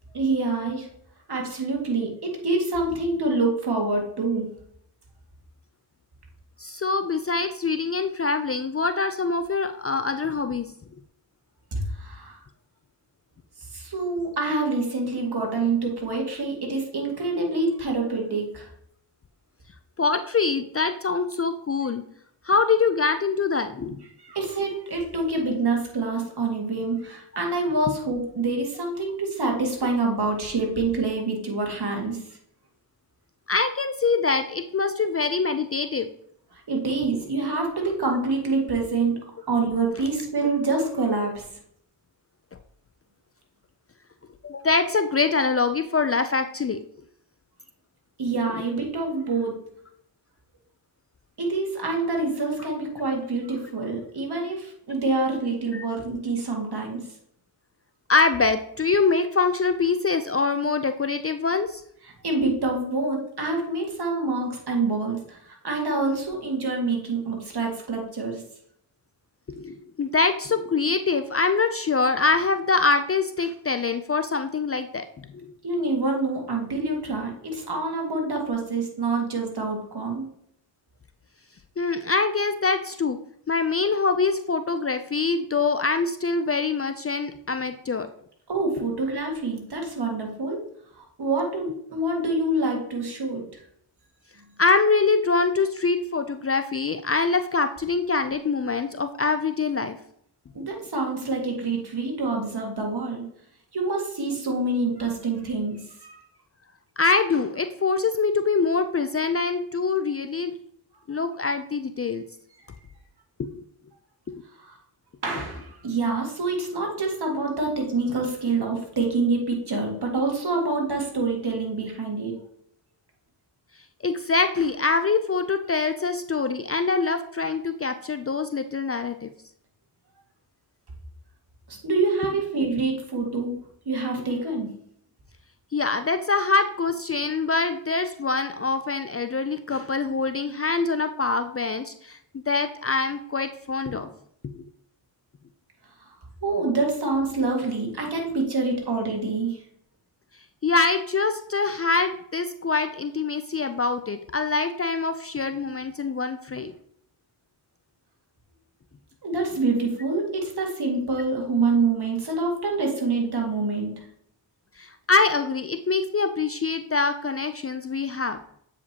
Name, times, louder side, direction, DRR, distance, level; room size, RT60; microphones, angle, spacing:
voice 1, 0.1-0.9 1.3-4.5 11.7-12.4 13.7-18.7 24.2-32.2 36.5-39.2 39.5-41.5 48.2-49.5 51.4-57.0 62.2-68.4 75.6-80.3 88.5-90.6 91.0-93.4 100.5-103.2 103.7-106.2 114.6-114.8 115.2-122.3 131.7-133.6 133.9-134.7 146.0-146.1 146.4-149.6 159.2-164.1, right 3 dB, 55° right, 1 dB, 2.0 m, -26 dB
voice 2, 6.6-10.7 20.0-22.0 22.4-24.0 33.5-36.1 44.4-46.8 55.7-55.8 58.1-61.8 69.5-75.0 75.4-75.5 81.8-83.2 83.5-88.1 94.6-100.0 107.0-110.5 111.1-112.2 113.4-113.6 114.3-114.4 124.0-129.3 135.7-144.1 144.6-144.7 150.6-156.7 164.8-168.4, left 4 dB, 30° left, 9 dB, 0.4 m, -24 dB
8.1 x 5.0 x 2.9 m, 0.69 s
cardioid pair, 55°, 47 cm